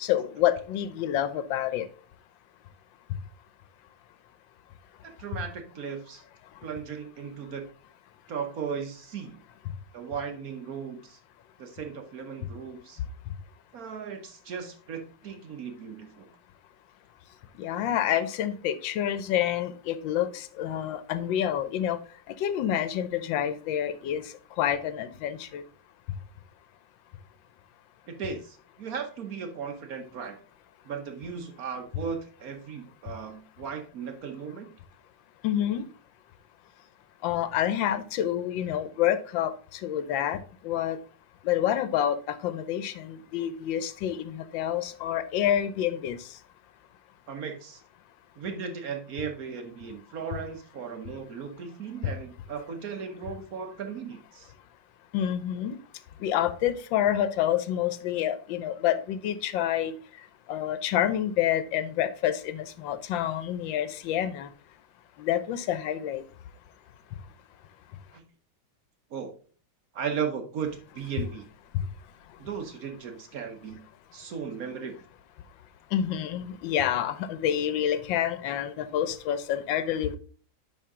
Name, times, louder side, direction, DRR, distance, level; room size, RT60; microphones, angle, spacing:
voice 1, 0.0-1.9 17.6-22.0 22.4-25.6 35.4-35.9 37.2-40.4 40.6-41.0 41.4-46.3 55.1-55.8 56.2-59.9 60.5-64.5 65.2-66.2 75.9-80.2, left 10 dB, 85° left, 13 dB, 1.4 m, -28 dB
voice 2, 5.0-6.2 6.6-7.6 8.3-9.4 9.9-11.2 11.6-13.0 13.7-16.3 28.1-30.4 30.8-34.7 47.3-47.8 48.4-54.5 68.1-68.2 69.1-69.3 69.9-71.5 72.4-73.8 74.1-74.9, right 6 dB, 55° right, 5 dB, 1.2 m, -36 dB
10.0 x 3.6 x 3.6 m, 0.41 s
omnidirectional pair, 2.0 m